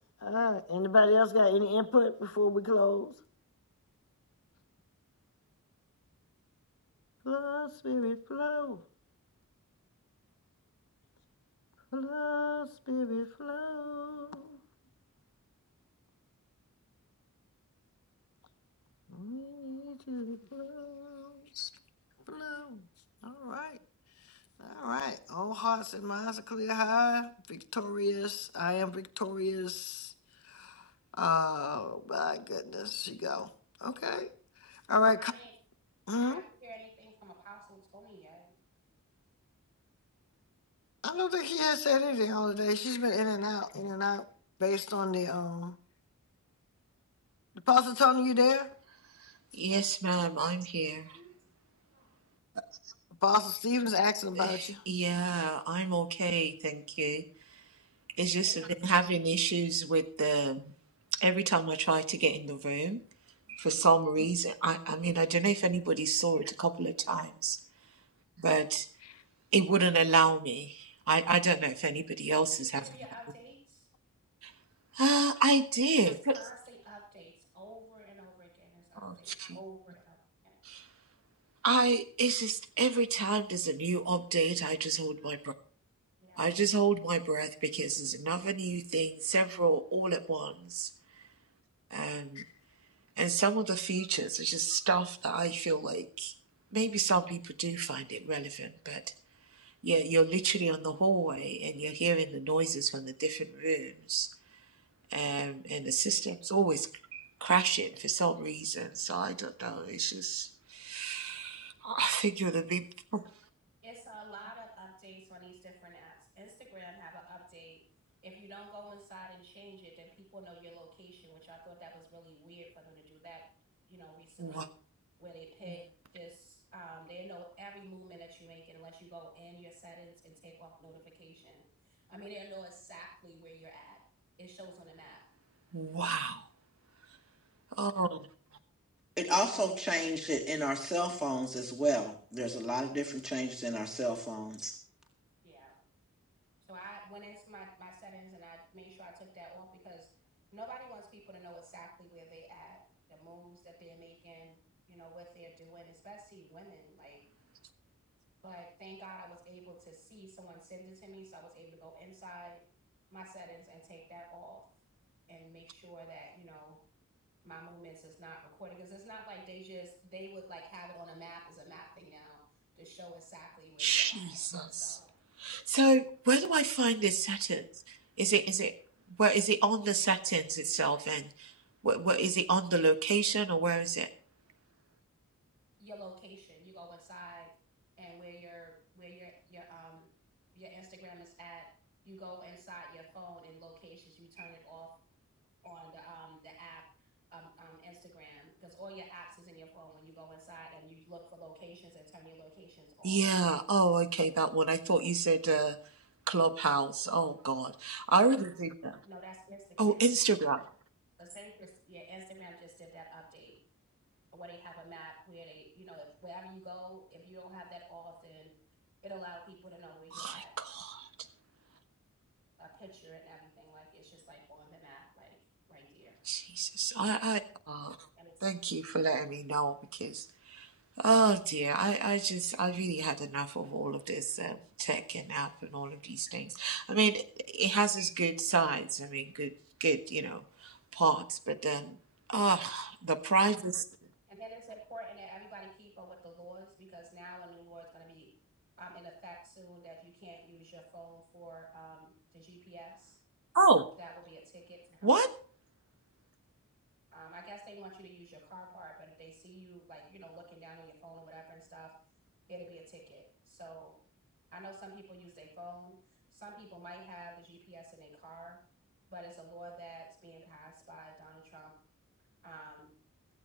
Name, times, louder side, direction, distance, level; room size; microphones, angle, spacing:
voice 1, 0.2-3.1 7.2-8.8 11.9-14.6 19.1-21.7 22.3-22.8 23.2-23.8 24.6-30.1 30.5-30.8 31.2-33.5 33.8-34.3 34.7-35.3 36.1-36.4 41.0-44.2 44.6-45.8 47.7-48.7 53.2-54.8 92.4-92.5, left 4 dB, 80° left, 1.1 m, -30 dB
voice 2, 35.1-35.5 36.3-38.5 51.1-51.4 51.9-52.1 58.4-58.7 72.6-73.9 76.0-80.2 80.4-80.5 86.2-86.4 113.8-117.8 118.2-123.4 123.9-124.7 125.2-125.9 126.1-134.0 134.4-135.2 139.5-139.8 145.4-145.8 146.7-150.1 150.5-152.8 153.1-154.5 154.9-157.2 158.4-162.6 163.1-164.6 165.3-166.8 167.4-172.4 172.7-174.4 174.7-175.1 185.8-187.5 188.0-190.1 190.5-191.7 192.0-194.9 195.6-196.8 197.3-203.2 209.0-210.1 211.2-213.6 214.3-218.5 219.0-220.5 222.6-225.4 225.7-226.2 228.2-228.3 228.7-229.0 244.3-248.3 248.8-253.2 254.0-255.2 257.1-261.9 262.5-263.9 264.5-266.0 266.3-268.6 269.1-271.7 272.4-272.9, right 2 dB, 45° right, 7.7 m, -51 dB
voice 3, 49.2-51.2 54.4-57.2 58.2-60.7 61.1-63.0 63.5-67.6 68.4-68.9 69.5-72.9 74.4-74.5 74.9-76.4 79.0-79.6 80.6-80.9 81.6-85.5 86.4-90.9 91.9-92.5 93.2-96.3 96.7-99.0 99.8-104.3 105.1-112.8 113.1-113.2 124.4-124.7 135.7-136.4 137.8-138.3 173.8-175.0 175.4-178.7 179.1-181.5 181.8-184.1 203.0-205.8 206.3-209.0 209.8-210.6 220.1-221.1 226.2-227.4 227.7-228.0 228.4-230.7 231.0-239.5 239.8-242.0 242.3-243.8 253.5-253.9 255.0-255.3, right 4 dB, 70° right, 1.3 m, -29 dB
voice 4, 139.2-144.7, equal, 5° right, 1.9 m, -33 dB
16.5 x 14.5 x 3.2 m
head